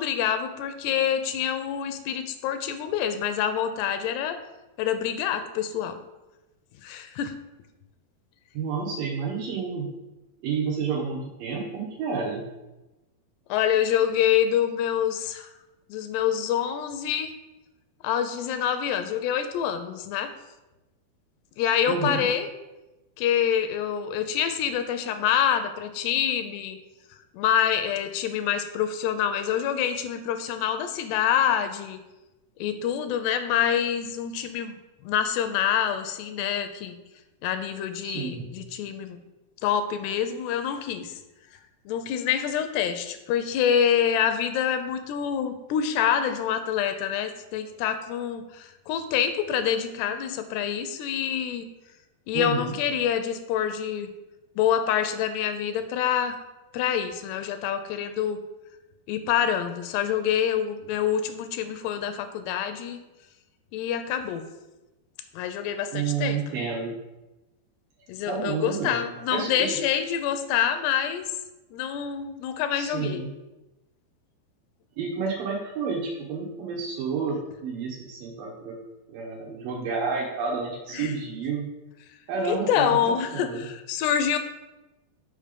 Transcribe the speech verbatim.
Brigava porque tinha o espírito esportivo mesmo, mas a vontade era, era brigar com o pessoal. Nossa, eu imagino. E você jogou muito tempo? Como que era? Olha, eu joguei do meus, dos meus onze aos dezenove anos. Joguei oito anos, né? E aí eu parei, que eu, eu tinha sido até chamada para time, mais, é, time mais profissional, mas eu joguei em time profissional da cidade e tudo, né? Mas um time nacional, assim, né? Que a nível de, de time top mesmo, eu não quis. Não quis nem fazer o teste, porque a vida é muito puxada de um atleta, né? Você tem que estar com, com tempo para dedicar, né, só para isso, e, e uhum. eu não queria dispor de boa parte da minha vida para isso, né? Eu já estava querendo ir parando. Só joguei, o meu último time foi o da faculdade e acabou. Mas joguei bastante hum, tempo. Entendo. Mas eu, eu gostava. Não deixei de gostar, mas não, nunca mais Sim. joguei. E, mas como é que foi? Tipo, como começou isso, assim, pra, pra, pra jogar e tal, da onde que surgiu? Caramba, então, surgiu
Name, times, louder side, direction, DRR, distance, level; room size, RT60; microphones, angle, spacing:
voice 1, 0.0-4.4 4.8-6.0 6.8-7.4 13.5-15.5 15.9-17.3 18.0-20.3 21.6-22.5 23.2-26.8 27.3-32.0 32.6-34.8 35.0-37.0 37.4-39.2 39.6-41.1 41.9-51.7 52.3-54.1 54.6-56.4 56.7-58.4 59.1-63.0 63.7-64.5 65.3-66.4 68.1-71.3 71.7-73.2 80.9-81.1 82.5-84.4, left 9 dB, 85° left, 9 dB, 2.6 m, -26 dB
voice 2, 8.5-9.9 10.4-12.5 21.9-22.3 38.0-38.5 52.3-52.8 65.9-67.0 68.3-69.0 69.3-69.7 72.7-73.3 75.0-78.8 79.1-81.7 82.3-83.6, right 5 dB, 70° right, 0 dB, 2.3 m, -30 dB
6.7 x 5.3 x 5.1 m, 1.0 s
omnidirectional pair, 4.8 m